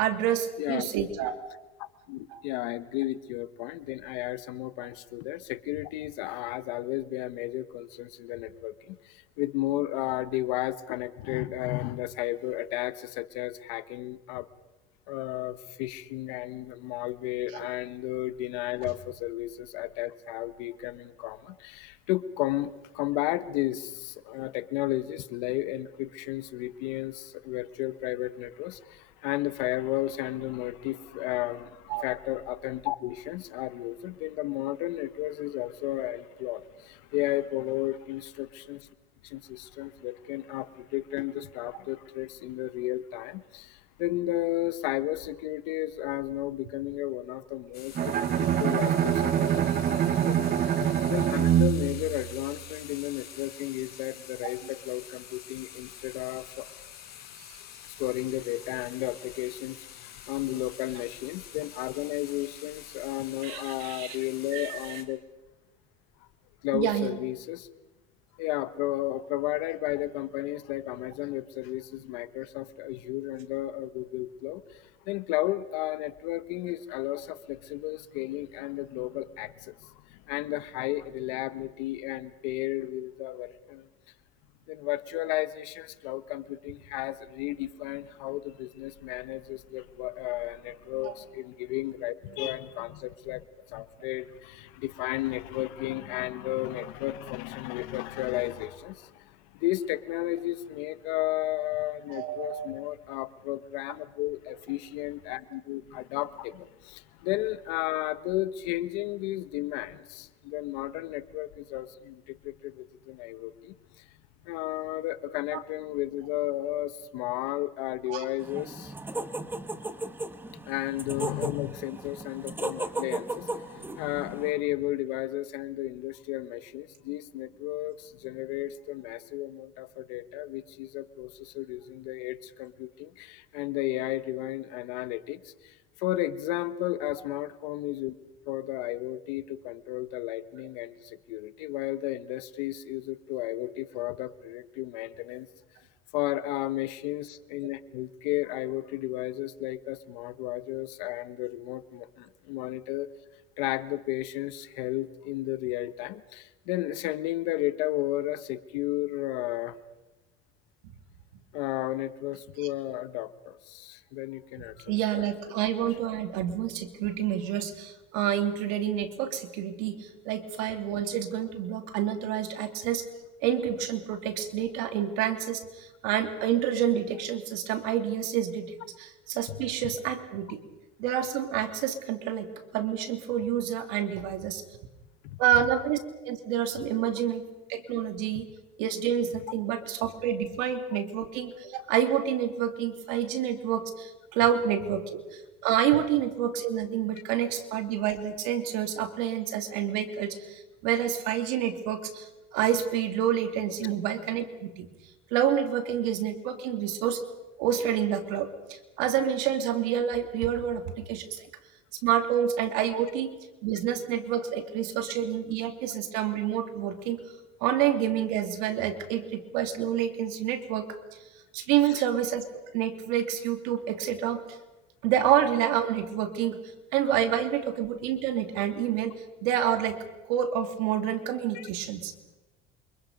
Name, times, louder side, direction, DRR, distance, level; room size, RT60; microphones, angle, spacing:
voice 1, 0.0-1.3 2.3-2.4 31.9-32.0 63.4-64.2 64.5-64.8 66.7-67.2 91.0-91.1 102.1-102.7 115.5-115.6 118.1-118.2 162.6-162.7 164.9-173.0 173.4-178.7 179.0-180.6 181.0-182.5 182.7-184.6 185.4-186.0 186.2-187.4 187.7-188.5 188.8-204.9 205.3-207.2 207.6-211.4 212.0-213.3 213.6-217.2 217.6-221.0 221.5-222.4 222.7-224.6 225.0-226.6 226.9-229.1 229.4-230.0 230.3-232.1, right 10 dB, 90° right, 6 dB, 2.6 m, -28 dB
voice 2, 0.6-0.9 2.1-14.5 15.1-38.9 39.2-56.7 57.8-65.2 66.6-67.7 68.4-83.9 84.7-114.0 114.4-118.9 120.6-138.1 138.5-145.5 146.1-153.1 153.6-159.8 161.5-165.3 185.2-185.4 203.8-204.0 221.9-222.0 231.5-231.7, left 16 dB, 90° left, 13 dB, 1.2 m, -33 dB
sound 1, 47.7-65.0, left 10 dB, 50° left, 3.8 m, -47 dB
Bowed string instrument, 48.0-53.0, right 10 dB, 45° right, 1.2 m, -25 dB
sound 2, 118.4-124.5, right 2 dB, 10° right, 1.5 m, -36 dB
28.0 x 24.5 x 5.3 m, 1.1 s
supercardioid pair, 110°, 21 cm